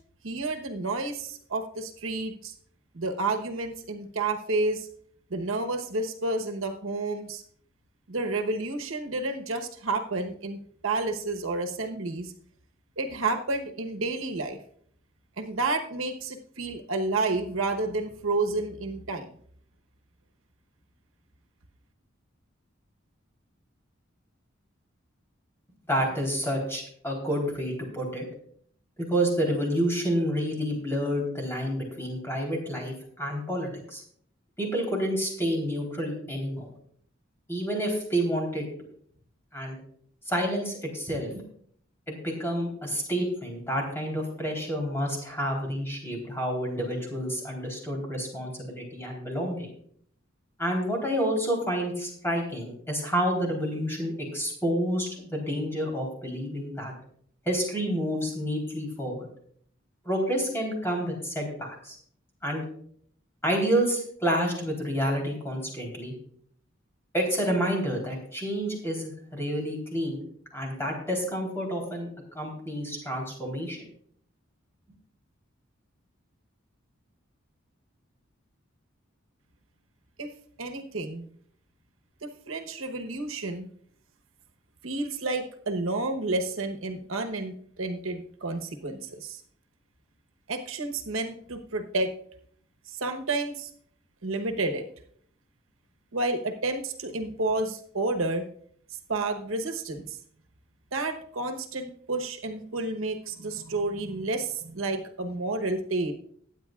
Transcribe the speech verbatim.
hear the noise of the streets, the arguments in cafes, the nervous whispers in the homes. The revolution didn't just happen in palaces or assemblies, it happened in daily life. And that makes it feel alive rather than frozen in time. That is such a good way to put it, because the revolution really blurred the line between private life and politics. People couldn't stay neutral anymore, even if they wanted to. And silence itself, it became a statement. That kind of pressure must have reshaped how individuals understood responsibility and belonging. And what I also find striking is how the revolution exposed the danger of believing that history moves neatly forward. Progress can come with setbacks, and ideals clashed with reality constantly. It's a reminder that change is really clean, and that discomfort often accompanies transformation. If anything, the French Revolution feels like a long lesson in unintended consequences. Actions meant to protect sometimes limited it, while attempts to impose order sparked resistance. That constant push and pull makes the story less like a moral tale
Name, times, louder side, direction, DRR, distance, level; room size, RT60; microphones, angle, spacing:
voice 1, 0.2-2.5 2.9-4.9 5.3-7.4 8.1-12.3 13.0-14.6 15.4-19.3 80.2-80.3 80.6-81.3 82.2-83.7 84.8-89.4 90.5-92.1 92.9-93.7 94.2-94.8 96.1-98.4 99.1-100.2 100.9-106.1, right 2 dB, 90° right, 6 dB, 1.1 m, -30 dB
voice 2, 25.9-28.3 29.0-34.0 34.6-36.7 37.5-38.6 39.5-39.8 40.3-41.4 42.1-49.7 50.6-56.9 57.5-59.3 60.0-62.0 62.4-62.7 63.4-66.1 67.1-70.2 70.5-72.1 72.3-73.8, equal, 10° left, -1 dB, 3.6 m, -29 dB
21.0 x 9.1 x 2.4 m, 0.62 s
head